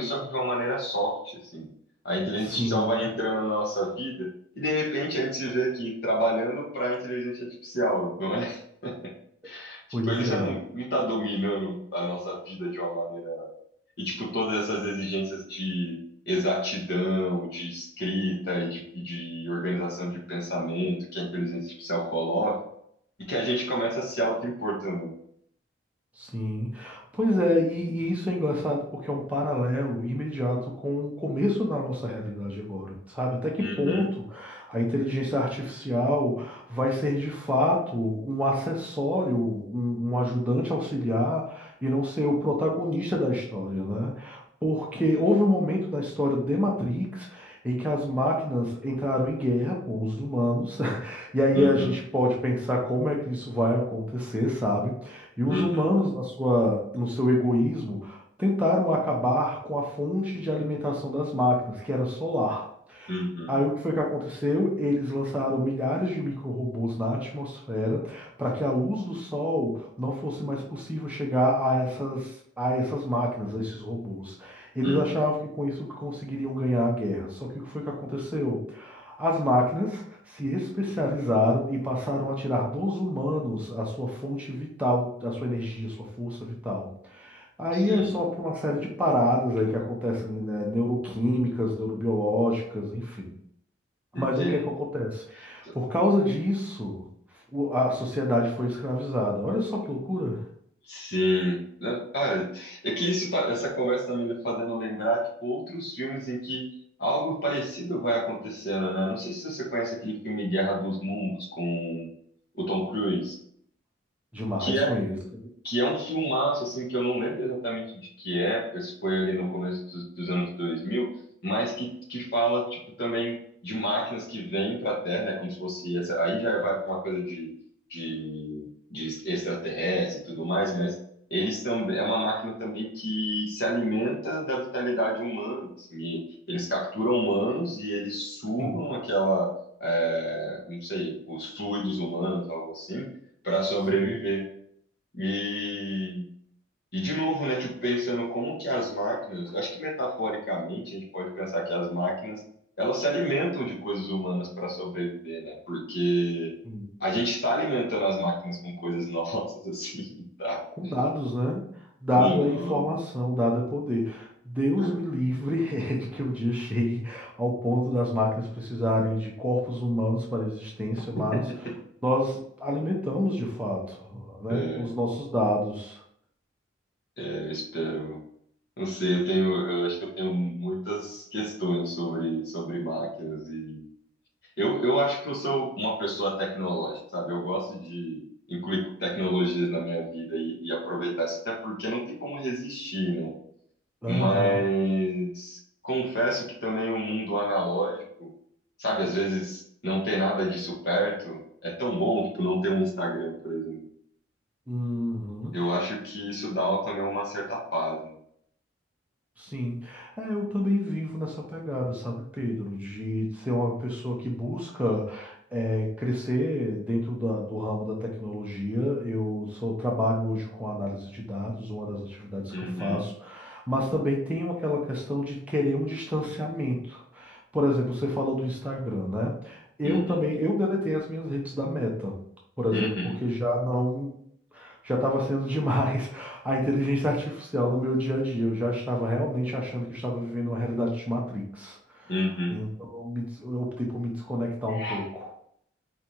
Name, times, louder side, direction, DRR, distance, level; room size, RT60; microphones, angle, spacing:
voice 1, 0.0-1.7 2.0-4.3 4.5-9.1 9.4-13.5 14.0-16.0 16.3-22.6 23.3-25.1 33.6-34.1 45.1-45.2 51.5-51.9 55.5-55.9 63.1-63.5 74.8-75.0 87.7-88.2 94.1-94.7 95.6-95.7 100.9-106.7 107.0-112.1 112.6-113.4 114.6-115.0 115.6-117.8 118.2-121.1 121.4-123.4 123.6-127.5 127.9-130.9 131.3-136.2 136.5-139.5 139.8-143.1 143.4-144.4 145.1-146.2 146.9-152.4 152.8-156.5 157.0-160.1 160.4-160.9 162.1-163.0 164.8-165.0 171.1-171.4 174.5-174.9 177.2-178.2 178.8-183.8 184.6-188.2 188.5-193.3 194.1-198.3 198.8-203.8 205.5-208.1 222.5-223.0 229.8-230.2 232.7-233.1 242.1-242.6 244.7-245.1, equal, 55° left, -1 dB, 1.4 m, -29 dB
voice 2, 2.6-2.9 9.9-10.5 26.2-63.2 63.5-86.9 87.1-93.3 94.2-97.0 97.5-100.4 114.3-115.2 138.6-138.7 143.9-144.0 156.7-156.9 160.8-161.6 162.0-171.4 172.0-176.0 194.0-194.6 204.7-205.5 209.4-232.1 232.6-232.9 233.2-234.1 234.5-241.8 242.5-245.3, left 1 dB, 10° right, -2 dB, 0.8 m, -27 dB
4.7 x 3.3 x 2.8 m, 0.65 s
head